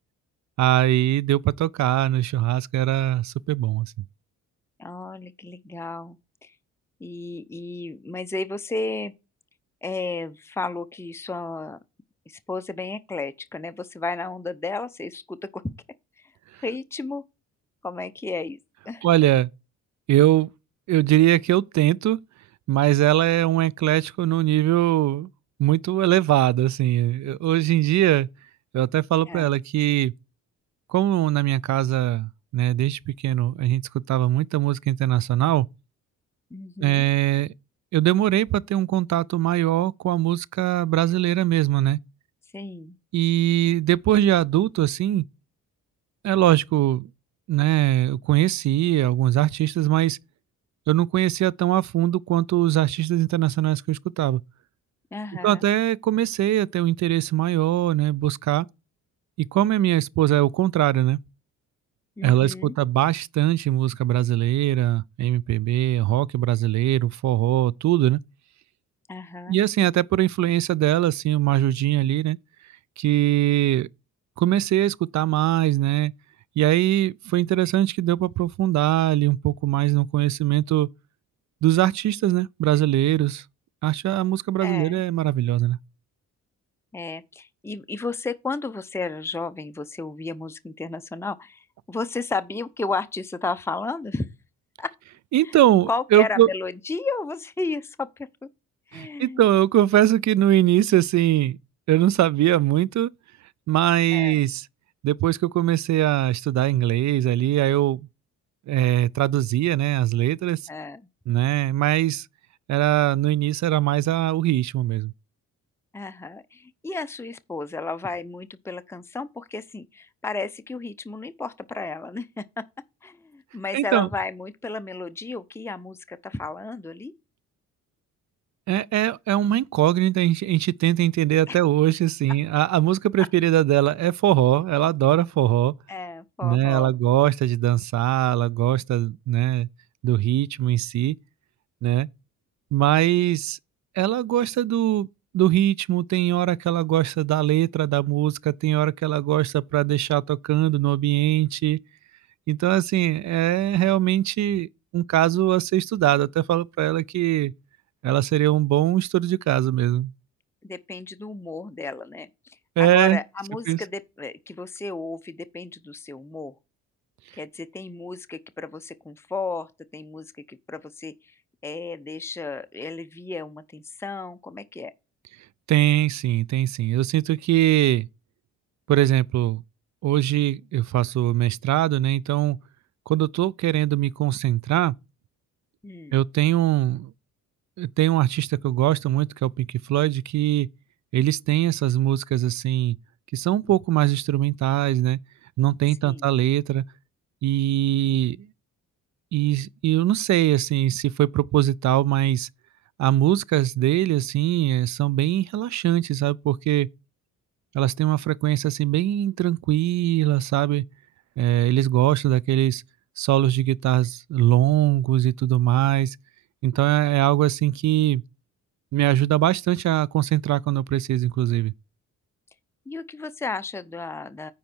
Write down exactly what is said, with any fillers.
Aí deu pra tocar no churrasco, era super bom, assim. Olha, que legal. E e mas aí você, eh, falou que sua esposa é bem eclética, né, você vai na onda dela, você escuta qualquer ritmo, como é que é isso? Olha, eu eu diria que eu tento, mas ela é um eclético num nível muito elevado, assim. Eh, hoje em dia, eu até falo pra Hã. ela que, como na minha casa, né, desde pequeno a gente escutava muita música internacional, Uhum. eh, eu demorei pra ter um contato maior com a música brasileira mesmo, né. Sim. E depois de adulto, assim, é lógico, né, eu conhecia alguns artistas, mas eu não conhecia tão a fundo quanto os artistas internacionais que eu escutava. Então Aham. até comecei a ter um interesse maior, né, buscar. E como a minha esposa é o contrário, né, ela Uhum. escuta bastante música brasileira, M P B, rock brasileiro, forró, tudo, né. E Aham. assim, até por influência dela, assim, uma ajudinha ali, né, que comecei a escutar mais, né. E aí foi interessante que deu pra aprofundar ali um pouco mais no conhecimento dos artistas, né, brasileiros. Acho a música brasileira É. é maravilhosa, né. É. E e você quando você era jovem, você ouvia música internacional, você sabia o que o artista estava falando? Então, Qual que eu era a co melodia ou você ia só pelo então, eu confesso que no início, assim, eu não sabia muito, Hã. mas depois que eu comecei a estudar inglês ali, aí eu, eh, traduzia, né, as letras, Hã. né, mas era no início era mais a o ritmo mesmo. Aham. E a sua esposa, ela vai muito pela canção? Porque, assim, parece que o ritmo não importa pra ela, né. Mas ela Então vai muito pela melodia, o que a música tá falando ali? É é é uma incógnita, a gente a gente tenta entender até hoje, assim. A a música preferida dela é forró, ela adora forró, É, né, ela forró. gosta de dançar, ela gosta, né, do ritmo em si, né. Mas ela gosta do do ritmo, tem hora que ela gosta da letra da música, tem hora que ela gosta pra deixar tocando no ambiente. Então, assim, é realmente um caso a ser estudado. Até falo pra ela que ela seria um bom estudo de caso mesmo. Depende do humor dela, né. É, Agora, a tipo música isso. dep eh, que você ouve depende do seu humor? Quer dizer, tem música que pra você conforta, tem música que pra você, eh, deixa alivia uma tensão, como é que é? Tem sim, tem sim. Eu sinto que, por exemplo, hoje eu faço mestrado, né, então quando eu tô querendo me concentrar Hum. eu tenho um eu tenho um artista que eu gosto muito, que é o Pink Floyd, que eles têm essas músicas, assim, que são um pouco mais instrumentais, né, não tem tanta Sim. letra, e e e eu não sei, assim, se foi proposital, mas a músicas dele, assim, eh, são bem relaxantes, sabe, porque elas têm uma frequência, assim, bem tranquila, sabe. Eh, eles gostam daqueles solos de guitarras longos e tudo mais. Então é é algo, assim, que me ajuda bastante a concentrar quando eu preciso, inclusive. E o que você acha da da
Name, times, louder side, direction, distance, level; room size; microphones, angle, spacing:
voice 1, 0.6-3.9 19.0-19.5 20.1-20.5 20.9-22.2 22.7-25.3 25.6-28.3 28.7-30.1 30.9-33.8 34.1-35.7 36.8-37.5 37.9-42.0 43.1-45.2 46.2-47.1 47.5-50.2 50.9-54.4 55.4-58.7 59.4-61.2 62.2-68.2 69.5-72.4 73.0-73.9 74.4-76.1 76.6-80.9 81.6-83.4 83.8-85.8 95.3-96.5 98.9-101.6 101.9-103.1 103.7-104.6 105.0-108.0 108.7-110.6 111.3-112.3 112.7-115.1 123.7-124.1 128.7-135.7 136.4-139.7 140.0-141.2 141.8-142.1 142.7-143.6 144.0-145.1 145.3-151.8 152.5-154.7 154.9-157.5 158.0-160.1 162.8-163.2 163.7-163.8 175.7-178.1 178.9-179.6 180.0-182.6 183.1-184.9 186.1-187.1 187.8-190.7 191.1-193.0 193.3-195.2 195.6-196.8 197.4-198.4 199.3-202.5 203.0-206.9 207.7-210.8 211.4-212.8 213.2-216.2 216.6-218.2 218.9-221.7, right 14 dB, 55° right, 0.4 m, -21 dB
voice 2, 4.8-6.5 7.0-9.1 9.8-11.8 12.3-15.7 16.6-17.2 17.8-18.6 18.9-19.1 29.3-29.5 36.5-37.1 42.5-43.0 55.1-55.6 62.2-62.7 69.1-69.6 84.6-85.0 86.9-94.3 94.8-94.9 95.4-95.6 95.9-98.5 98.9-99.4 104.1-104.4 110.7-111.0 115.9-122.6 123.0-127.1 131.5-131.6 135.9-136.9 160.6-166.5 167.4-171.3 171.6-174.9 185.8-186.2 196.0-196.3 222.9-224.5, left 3 dB, 5° left, 0.7 m, -33 dB
9.4 x 4.5 x 4.5 m
cardioid pair, 70°, 35 cm